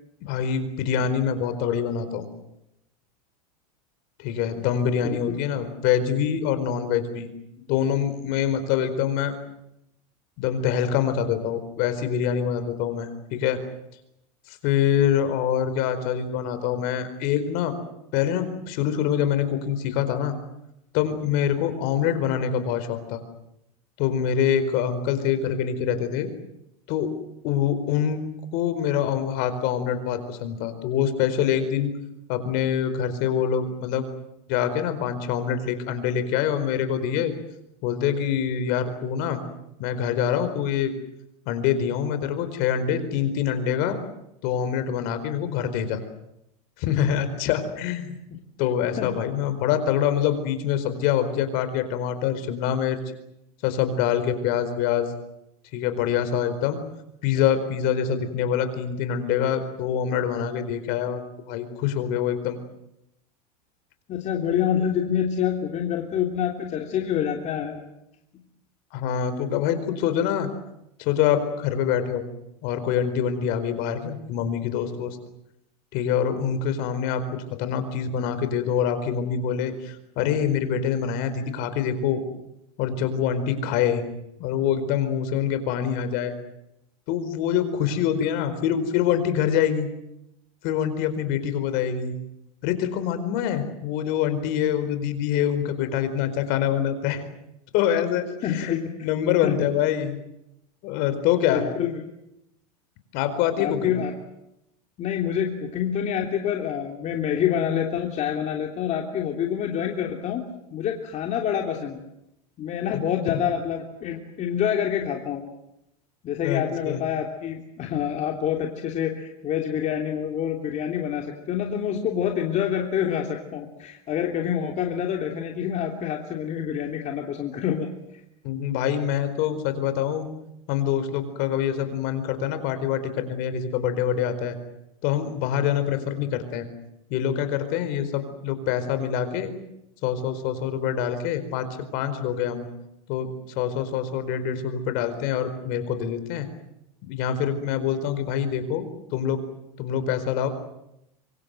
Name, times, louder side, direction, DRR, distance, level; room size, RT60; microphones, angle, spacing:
voice 1, 0.2-2.3 4.2-7.3 7.7-9.3 10.4-13.6 14.5-17.7 18.1-20.3 20.9-23.2 24.0-26.3 26.9-27.1 27.4-28.2 28.5-31.9 32.3-34.1 34.5-37.3 37.8-39.4 39.8-40.9 41.5-44.0 44.4-46.0 46.8-48.2 48.6-53.0 53.6-55.1 55.7-56.8 57.2-62.6 68.9-70.5 71.0-72.2 72.6-75.2 75.9-82.2 82.8-84.0 84.4-86.3 87.1-89.9 90.6-92.1 92.6-97.2 97.7-100.2 100.8-101.7 103.1-104.0 116.4-117.0 128.4-130.3 130.7-134.6 135.0-136.7 137.1-139.5 140.0-141.7 141.9-142.7 143.1-143.3 143.5-146.5 147.0-149.4 149.8-150.5, left 9 dB, 55° left, 10 dB, 4.6 m, -25 dB
voice 2, 64.1-67.8 98.4-98.9 99.4-99.7 101.5-102.0 103.6-104.1 105.0-110.4 110.7-112.0 112.6-115.5 116.2-127.9, left 9 dB, 40° left, 2 dB, 3.2 m, -27 dB
25.5 x 24.5 x 8.0 m, 0.83 s
supercardioid pair, 115°, 20 cm